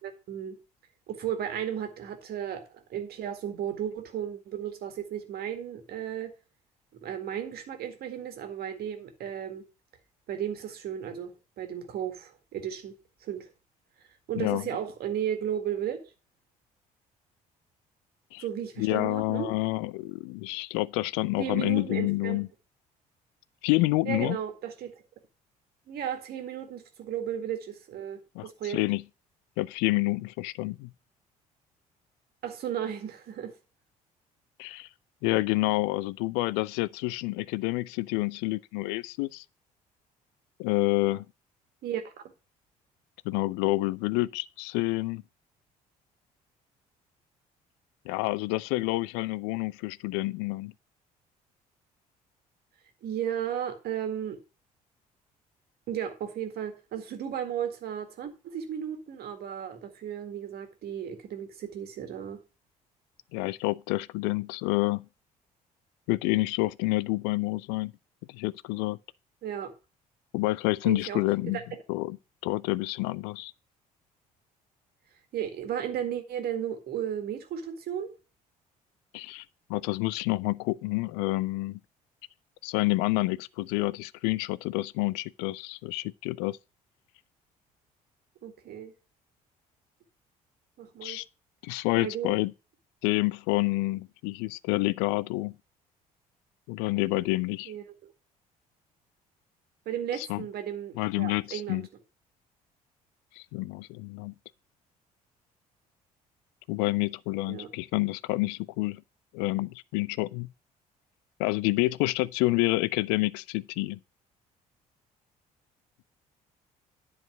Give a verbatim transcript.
Ähm, obwohl bei einem hat, hatte M T A so einen Bordeaux-Ton benutzt, was jetzt nicht mein, äh, äh, mein Geschmack entsprechend ist, aber bei dem, ähm, bei dem ist das schön, also bei dem Cove Edition fünf. Und das ist Ja, ja auch Nähe Global Village, so wie ich verstanden habe, ne? ja, ich glaube, da standen auch Zehn am Ende Minuten die entfernt. Minuten. Vier Minuten Ja, nur? genau, da steht, ja, zehn Minuten zu Global Village ist äh, Ach, das zehn, Projekt. ich, ich habe vier Minuten verstanden. Ach so, nein. Ja, genau, also Dubai, das ist ja zwischen Academic City und Silicon Oasis. Äh, Ja, genau, Global Village zehn. Ja, also das wäre, glaube ich, halt eine Wohnung für Studenten dann. ja, ähm, ja, auf jeden Fall. Also zu Dubai Mall zwar zwanzig Minuten, aber dafür, wie gesagt, die Academic City ist ja da. Ja, ich glaube, der Student äh, wird eh nicht so oft in der Dubai Mall sein, hätte ich jetzt gesagt. Ja, Wobei, vielleicht sind die denke ich auch. Da, Studenten dort, dort ja ein bisschen anders. ja, war in der Nähe der No- äh, Metrostation. Warte, das muss ich noch mal gucken. Ähm, das war in dem anderen Exposé, warte, ich screenshotte das mal und schick das, äh, schick dir das. Okay, mach mal. Das war Bei jetzt dem, bei dem von, wie hieß der, Legato. Oder nee, bei dem nicht. ja, bei dem Das war letzten, bei dem, bei dem der aus England. letzten Film aus England. Dubai Metro Lines. Ja. Okay, ich kann das gerade nicht so cool ähm, screenshotten. Ja, also die Metro-Station wäre Academic City.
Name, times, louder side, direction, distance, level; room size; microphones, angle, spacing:
voice 1, 0.0-0.6 1.1-6.3 7.0-9.6 10.3-13.0 13.2-13.5 14.3-16.1 18.4-19.5 21.4-22.4 24.0-24.9 25.9-28.8 32.4-33.5 41.8-42.1 53.0-54.4 55.9-62.4 69.4-69.7 70.8-71.6 75.3-78.1 88.4-88.9 90.8-91.2 91.9-92.4 97.7-98.1 99.9-101.8 107.5-107.7, right 9 dB, 50° right, 1.9 m, -34 dB
voice 2, 18.8-22.5 23.6-24.4 28.4-29.0 29.6-30.9 34.6-34.9 35.2-39.4 40.6-41.3 43.3-45.2 48.1-50.7 63.3-65.0 66.1-67.9 68.3-69.0 70.3-71.6 71.9-72.2 72.4-73.5 79.1-79.4 79.7-81.8 82.6-86.6 91.0-91.3 91.6-92.5 93.0-95.5 96.7-97.7 100.2-100.4 101.0-101.8 103.4-104.3 106.7-109.0 109.3-110.5 111.4-114.0, left 20 dB, 60° left, 0.4 m, -28 dB
10.5 x 4.8 x 6.0 m
figure-of-eight pair, 50°, 20 cm